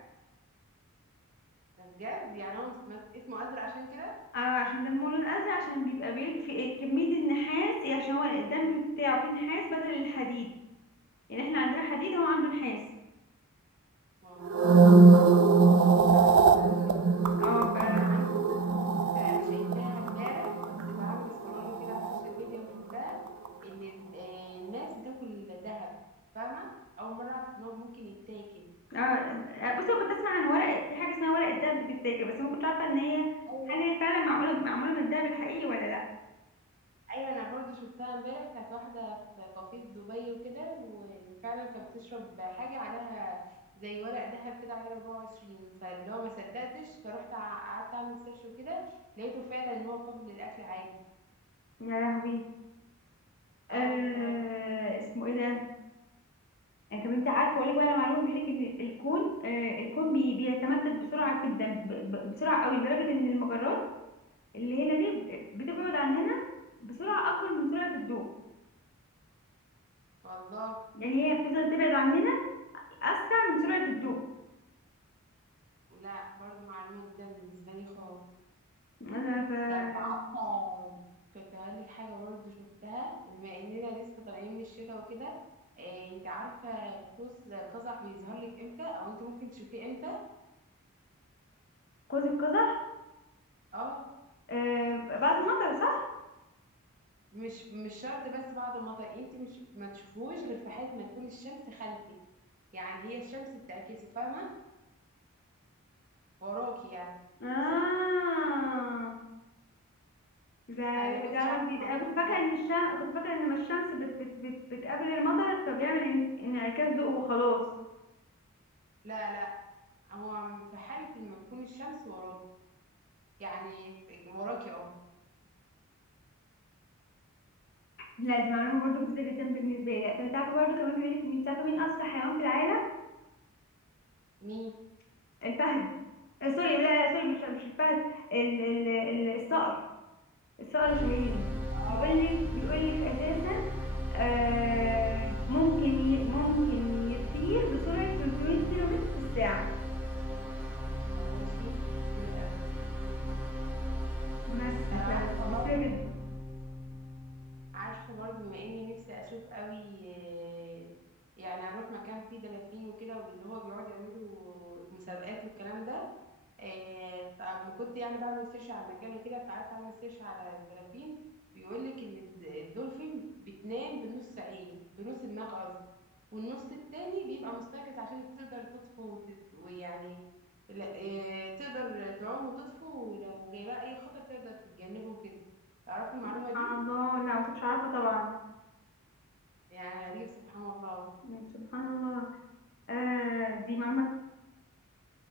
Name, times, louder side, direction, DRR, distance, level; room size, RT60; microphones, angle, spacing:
voice 1, 1.8-4.1 14.2-14.8 15.8-17.1 17.8-23.2 23.6-25.9 26.3-26.7 27.0-28.7 33.4-33.8 37.1-43.4 43.8-50.9 53.7-54.3 70.2-70.8 75.9-78.2 79.7-81.0 81.3-82.5 82.8-85.3 85.8-90.2 93.7-94.1 97.3-102.0 102.7-104.5 106.4-107.1 110.9-112.4 119.0-119.5 120.1-122.4 123.4-124.9 134.4-134.8 141.7-142.2 151.1-151.7 152.0-152.6 154.9-155.6 157.7-160.9 161.4-166.0 166.6-171.1 171.5-175.8 176.3-180.2 180.7-185.3 185.9-186.7 189.7-191.1, right 1 dB, 35° right, -1 dB, 1.0 m, -41 dB
voice 2, 4.3-10.5 11.3-12.8 17.4-18.1 28.9-33.3 33.7-36.0 51.8-52.4 53.7-55.7 56.9-63.8 64.5-66.4 66.8-68.2 71.0-72.4 73.0-74.2 79.0-80.1 92.1-92.8 94.5-96.0 107.4-109.2 110.7-117.6 128.2-132.8 135.4-135.9 136.4-139.8 140.7-141.5 141.9-143.7 144.1-149.7 154.5-156.0 186.5-188.3 191.2-191.4 191.7-192.3 192.9-194.0, left 1 dB, 45° left, 0 dB, 0.9 m, -30 dB
sound 1, 14.4-22.8 23.1-23.5, right 4 dB, 75° right, 0.4 m, -23 dB
sound 2, 140.8-158.8, equal, 10° right, 0.4 m, -36 dB
5.8 x 5.4 x 3.1 m, 0.95 s
head